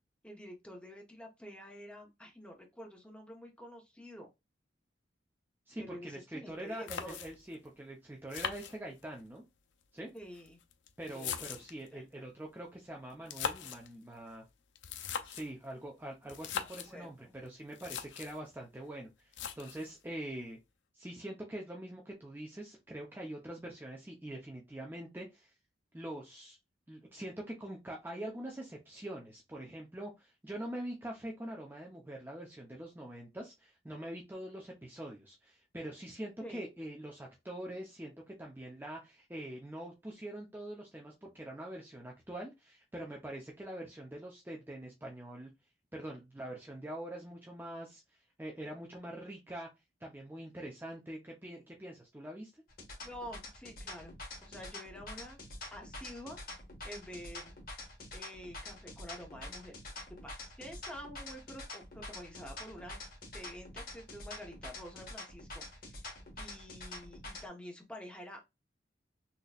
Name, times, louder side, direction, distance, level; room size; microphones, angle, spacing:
voice 1, 0.2-4.3 5.8-7.1 10.1-10.6 11.1-12.3 16.8-17.3 36.4-36.6 53.0-55.4 55.7-56.4 56.8-57.5 58.1-59.7 60.2-63.0 63.3-65.6 65.9-66.0 66.4-68.4, equal, 5° left, 1.0 m, -48 dB
voice 2, 5.7-9.4 9.9-10.1 11.0-14.5 15.2-20.6 20.9-25.5 25.9-26.6 26.9-45.5 45.9-48.0 48.4-49.7 50.0-52.5, right 1 dB, 10° right, 0.7 m, -44 dB
sound 1, 6.5-6.6 6.9-7.5 8.3-9.3 10.2-11.9 13.1-13.9 14.7-15.5 16.3-16.9 17.5-17.6 17.7-18.4 19.3-19.9, left 7 dB, 75° left, 0.5 m, -40 dB
sound 2, 52.7-67.5, left 2 dB, 50° left, 1.5 m, -46 dB
4.1 x 3.1 x 2.3 m
head